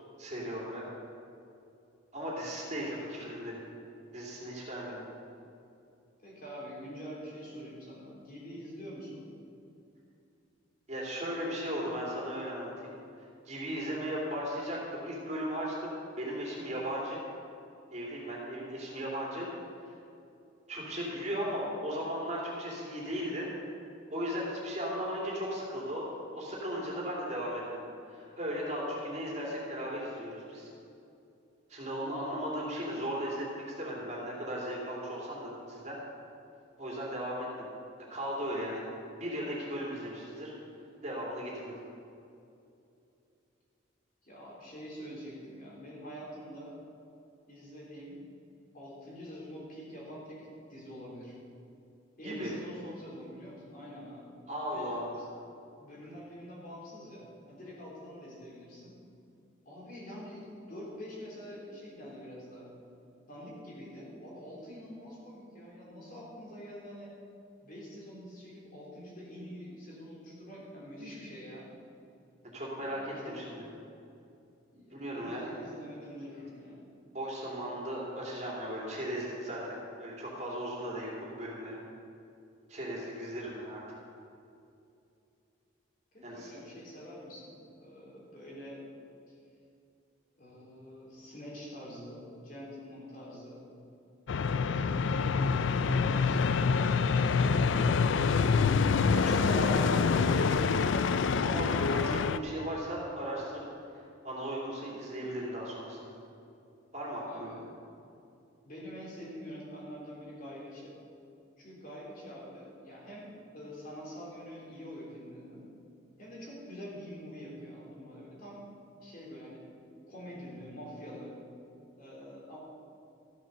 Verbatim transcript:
seri olarak. Ama dizisi de iyi tabii ki filmleri. Dizisini hiç beğenmedim. Peki abi güncel bir şey sorayım sana. Gibi izliyor musun? Ya şöyle bir şey oldu, ben sana öyle anlatayım. Gibi izlemeye başlayacaktım. İlk bölümü açtım. Benim eşim yabancı. Evliyim ben. Benim eşim yabancı. Türkçe biliyor ama o zamanlar Türkçesi iyi değildi. O yüzden hiçbir şey anlamayınca çok sıkıldı o. O sıkılınca da ben de devam ettim. Öyle kaldı çünkü ne izlersek beraber izliyoruz biz. Şimdi onu anlamadığım şeyi de zorla izletmek istemedim. Ben ne kadar zevk almış olsam da sizden. O yüzden devam ettim. Ya kaldı öyle yani. Bir ya da iki bölüm izlemişizdir. Devamını getirmedim. Ya bir şey söyleyecektim ya. Benim hayatımda izlediğim altıncı sezonu peak yapan tek dizi olabilir. En iyi Gibi. sezon son sezon biliyor musun? Aynen abi. Allah Ve Allah. bölümler birbirinden bağımsız ya. Ya direkt altından da izleyebilirsin. Abi yani dört beş mesela şey yani biraz da dandik gibiydi. Abi altı inanılmaz komik ya. Ya nasıl aklınıza geldi hani beş sezon dizi çekip altıncıda en iyi sezon oluşturmak yani müthiş bir şey ya. Çok merak ettim şimdi. Bilmiyorum ya. İzle, izlemeden öneririm ya. Boş zamanında açacağım ya, böyle çerezlik zaten. Böyle çok fazla uzun da değil bu bölümleri. Çerezlik izlerim ben artık. Yani Peki hocam şey sever misin? Ee, böyle e, Snatch tarzı, Gentleman tarzı diziler. ama böyle sevdiğim bir şey varsa araştırıp bana uygunsa izleyebilirim daha sonrasında. Var mı aklında? Abi benim en sevdiğim yönetmenlerden biri Guy Ritchie. Çünkü Guy Ritchie abi ya hem e, sanatsal yönü iyi oluyor filmlerinde hem de çok güzel bir movie yapıyor anladın mı? Böyle tam şey böyle hani komedili, mafyalı e,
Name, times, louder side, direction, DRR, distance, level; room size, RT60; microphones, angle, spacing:
voice 1, 0.2-0.8 2.1-3.6 4.1-5.0 10.9-12.9 13.4-15.9 16.2-17.2 17.9-19.5 20.7-23.5 24.1-26.1 26.3-30.7 31.7-33.4 33.8-36.0 36.8-37.7 38.1-38.8 39.2-40.5 41.0-41.8 52.2-52.5 54.5-55.1 72.5-73.0 73.2-73.6 74.9-75.5 77.1-81.1 81.4-81.8 82.7-83.8 86.2-86.5 99.1-100.9 101.4-103.6 103.9-106.1 106.9-107.5, equal, 35° right, -4 dB, 2.9 m, -36 dB
voice 2, 6.2-9.2 44.2-46.7 47.5-48.2 48.7-51.4 52.2-54.3 54.7-55.3 55.8-59.0 59.7-62.7 63.3-67.1 67.6-71.7 72.8-73.4 74.7-76.9 86.1-88.8 89.3-89.4 90.4-93.6 94.4-98.4 107.3-107.6 108.6-111.0 111.6-115.6 116.2-118.6 119.0-121.4 122.0-122.6, equal, 45° left, -5 dB, 3.7 m, -46 dB
sound 1, 94.3-102.4, left 5 dB, 70° left, 0.4 m, -26 dB
14.0 x 7.4 x 6.8 m, 2.6 s
head